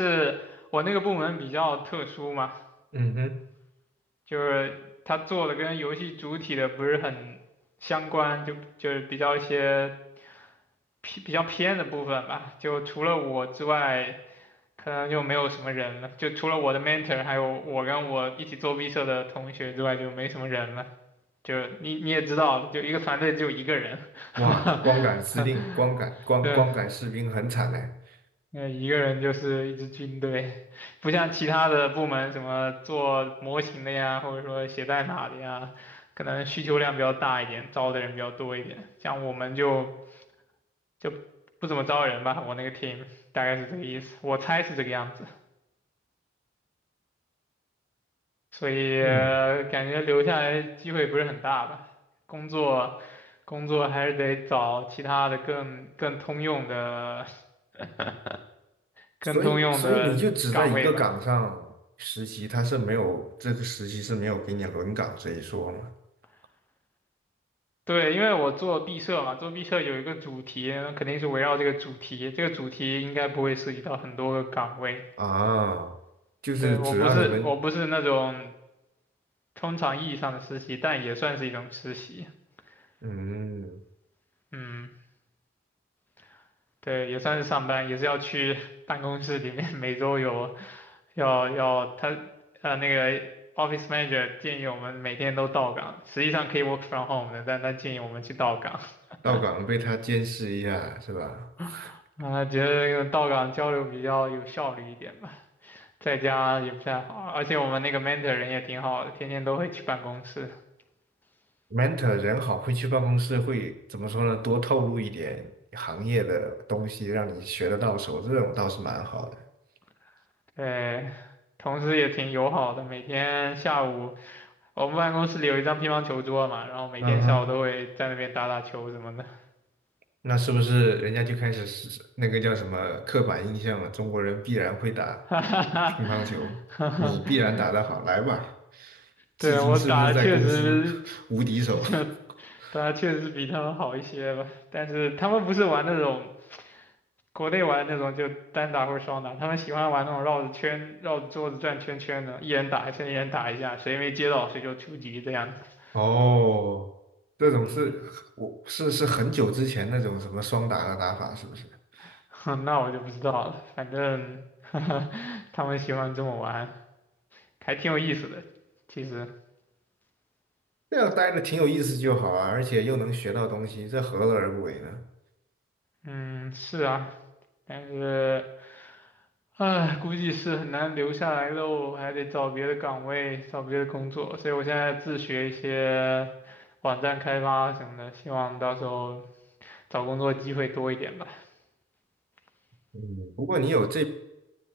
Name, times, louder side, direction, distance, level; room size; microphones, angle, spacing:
voice 1, 0.0-2.6 4.3-4.7 5.1-7.4 7.8-9.9 10.2-10.5 11.0-14.1 14.8-20.9 21.4-25.1 25.4-25.8 26.4-26.7 28.5-39.9 41.0-41.2 41.6-43.1 43.3-45.3 48.6-51.8 52.3-57.4 57.7-58.4 59.2-60.2 60.5-61.0 67.9-75.0 76.6-78.5 79.6-82.3 84.5-84.9 86.9-90.9 91.2-92.3 92.6-98.9 101.6-110.6 120.6-121.3 121.6-124.5 124.8-129.4 135.3-137.7 139.4-141.0 141.7-142.1 142.4-146.8 147.3-156.0 162.0-166.7 167.6-168.4 169.0-169.3 176.0-177.1 177.7-179.0 179.6-189.2 189.6-191.4, left 1 dB, 10° left, 0.8 m, -28 dB
voice 2, 2.9-3.3 24.4-27.9 49.0-49.3 59.3-61.7 62.0-65.9 75.2-75.9 76.4-77.5 83.0-83.8 99.2-101.9 111.7-119.4 127.0-127.4 130.2-135.2 136.0-136.6 137.0-139.0 139.4-141.9 142.6-142.8 155.9-156.9 157.4-161.7 162.0-162.1 170.9-175.0 192.9-194.1, right 2 dB, 50° right, 0.7 m, -26 dB
10.5 x 9.9 x 3.5 m
head